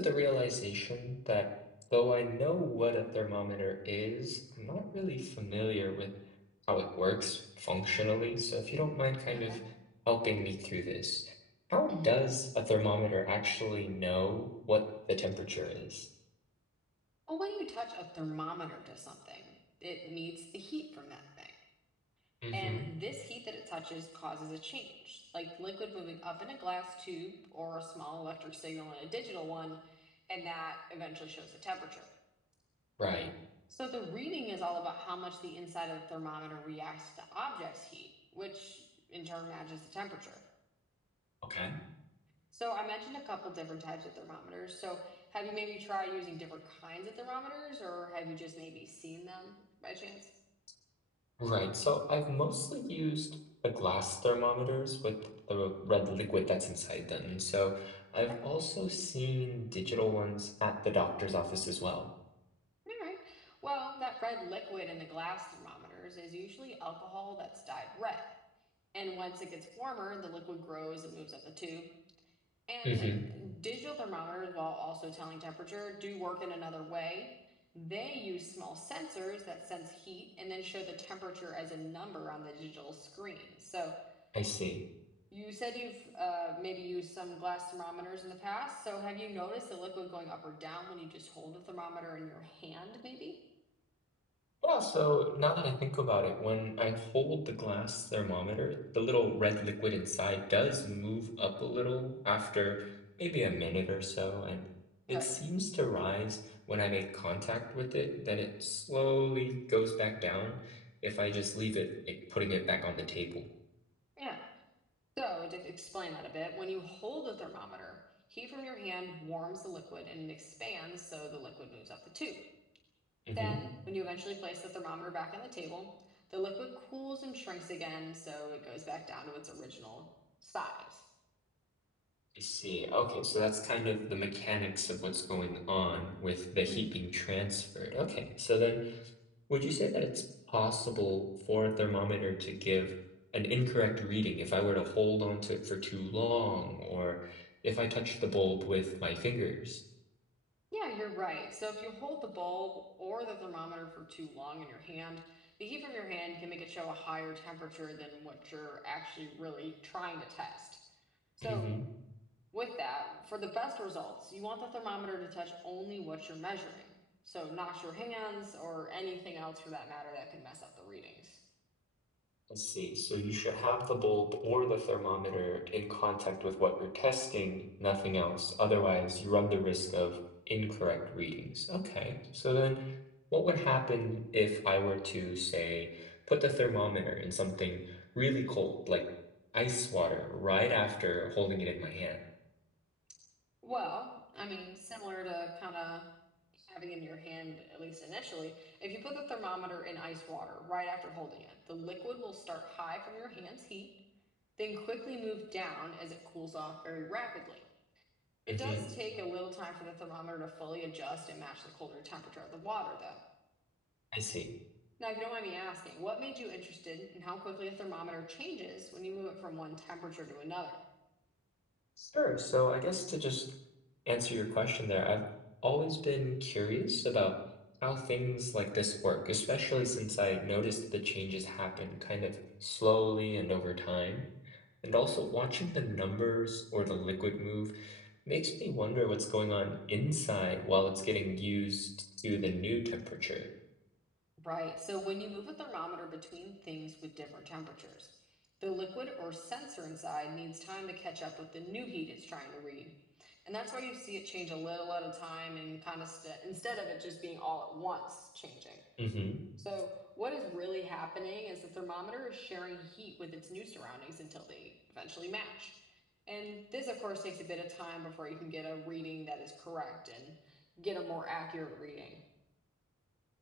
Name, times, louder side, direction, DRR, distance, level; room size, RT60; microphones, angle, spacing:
voice 1, 0.0-1.5 1.9-6.1 6.7-9.6 10.1-11.3 11.7-14.8 15.1-16.1 22.4-22.9 33.0-33.3 41.4-41.8 51.4-53.3 53.6-62.1 72.8-73.2 84.3-84.8 94.6-104.6 105.1-113.4 123.3-123.6 132.3-139.1 139.5-142.9 143.3-149.8 161.4-161.8 172.5-180.2 180.5-183.0 183.3-189.0 189.5-192.2 208.5-208.8 214.1-214.5 222.0-223.5 224.1-225.2 225.6-227.3 227.8-232.3 232.6-243.5 259.0-259.4, left 2 dB, 30° left, 7 dB, 3.9 m, -34 dB
voice 2, 9.3-9.6 11.9-12.1 17.3-21.5 22.5-32.0 33.7-38.1 38.3-40.4 42.5-49.5 49.8-50.2 62.9-68.2 68.9-71.9 72.7-84.1 85.3-93.3 102.8-102.9 105.1-105.3 114.2-114.4 115.2-118.0 118.3-122.3 123.3-130.1 130.4-131.1 136.7-136.9 150.7-160.7 161.4-161.6 162.5-167.0 167.2-171.4 193.6-196.1 196.5-203.9 204.6-207.6 208.5-213.2 215.0-220.8 244.4-252.9 253.2-258.8 259.6-266.0 266.3-272.2, equal, 5° right, 0 dB, 2.7 m, -43 dB
25.0 x 22.5 x 5.5 m, 0.86 s
head